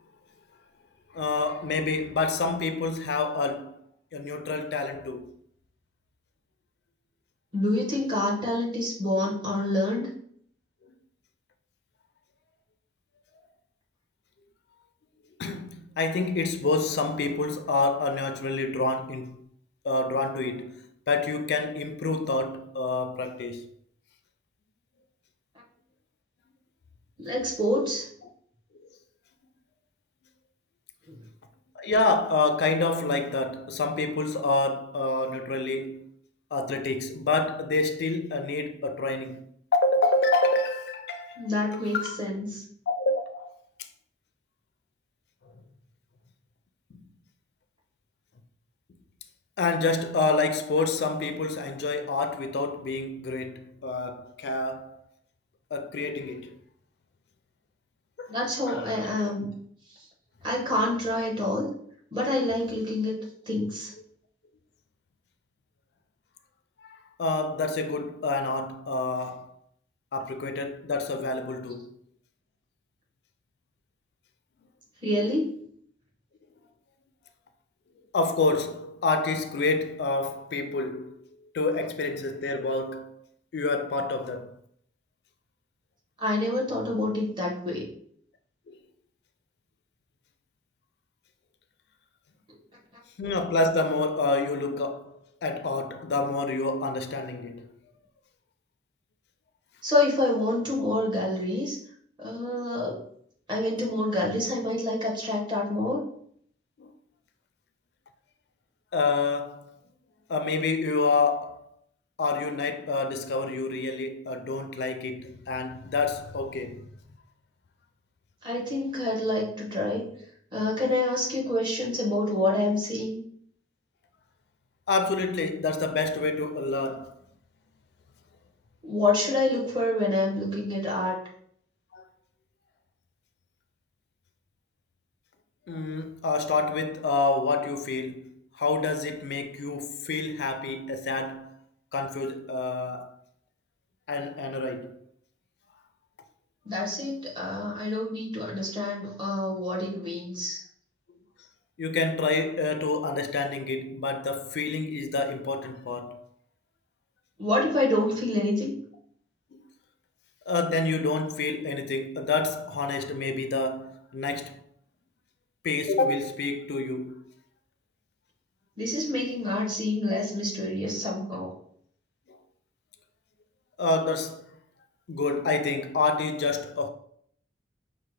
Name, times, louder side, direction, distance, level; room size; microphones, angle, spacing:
voice 1, 1.1-3.8 4.1-5.3 15.4-19.4 19.8-23.6 31.8-36.1 36.5-39.4 39.7-41.4 41.7-42.2 42.9-43.5 49.6-55.0 55.7-56.6 58.2-58.3 58.7-58.9 66.8-69.5 70.1-71.9 78.1-81.1 81.5-83.1 83.5-84.5 88.7-88.8 93.2-97.7 106.8-106.9 108.9-109.7 110.3-111.7 112.2-116.9 124.9-127.2 131.9-132.0 135.7-138.3 138.6-141.5 141.9-143.1 144.1-145.0 151.8-156.2 159.5-159.6 160.5-164.6 165.6-167.2 173.8-174.5 175.1-176.9, left 3 dB, 60° left, 0.3 m, -28 dB
voice 2, 7.5-10.1 27.2-28.1 31.1-31.2 41.4-42.7 58.3-59.5 60.4-61.7 62.1-63.2 63.5-63.9 75.0-75.7 86.2-87.9 99.8-101.8 102.2-103.0 103.5-106.0 118.4-120.1 120.5-123.2 128.8-131.2 146.6-150.6 157.4-158.8 168.8-171.5, left 1 dB, 25° right, 1.2 m, -27 dB
5.5 x 2.1 x 3.2 m
head